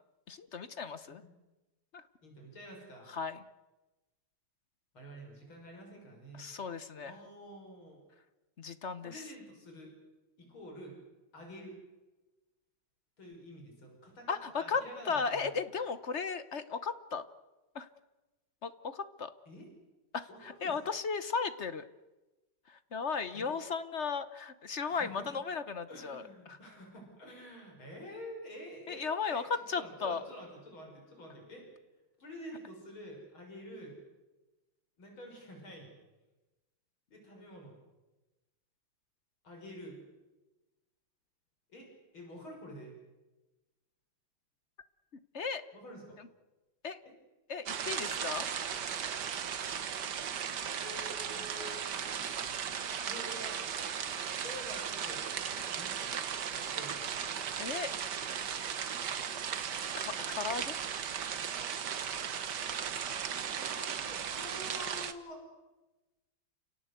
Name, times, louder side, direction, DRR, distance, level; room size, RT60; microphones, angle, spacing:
voice 1, 0.3-1.2 1.9-2.0 3.1-3.4 6.4-7.1 8.6-9.2 14.3-17.2 17.7-17.9 18.6-19.3 20.1-21.9 22.7-26.6 28.9-30.2 45.3-45.6 46.8-47.0 47.5-48.5 57.6-57.9 60.0-60.9, left 5 dB, 50° left, 13 dB, 0.9 m, -36 dB
voice 2, 2.2-3.2 4.9-6.5 7.0-8.0 9.0-10.0 10.4-11.0 11.3-11.8 13.2-15.6 19.5-19.7 20.3-20.7 23.3-23.6 24.9-25.3 25.9-31.7 32.2-34.0 35.0-35.9 37.1-37.8 39.4-40.0 41.7-43.0 45.7-46.2 47.0-47.2 49.5-50.3 50.7-52.0 52.9-53.6 54.4-55.3 55.7-56.2 56.4-57.2 63.5-65.5, equal, 80° left, 1 dB, 6.9 m, -48 dB
sound 1, 47.7-65.1, right 8 dB, 60° right, 1.7 m, -36 dB
29.5 x 18.0 x 8.1 m, 1.1 s
omnidirectional pair, 2.3 m